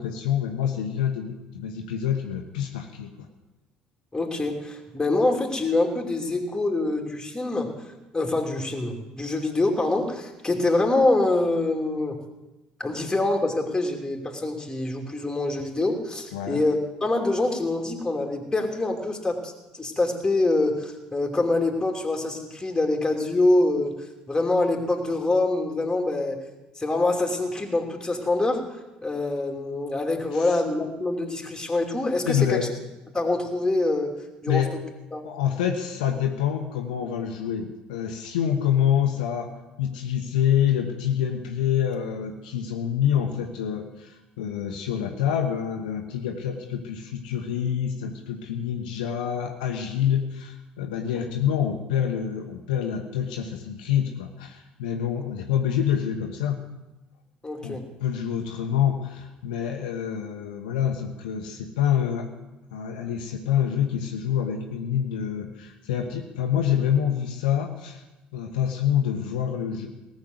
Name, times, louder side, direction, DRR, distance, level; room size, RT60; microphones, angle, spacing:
voice 1, 0.0-3.3 16.3-16.6 30.3-30.6 32.2-32.7 34.5-34.7 35.2-39.5 39.8-56.6 57.6-62.3 62.7-68.0 68.3-69.9, left 9 dB, 75° left, 2 dB, 1.2 m, -26 dB
voice 2, 4.1-7.7 8.1-12.2 12.8-23.9 24.3-26.4 26.8-28.6 29.0-32.6 33.1-34.1 34.4-34.6 35.1-35.2 57.4-57.8, left 2 dB, 15° left, 1 dB, 2.9 m, -25 dB
18.0 x 6.4 x 8.0 m, 1.0 s
figure-of-eight pair, 55°, 5 cm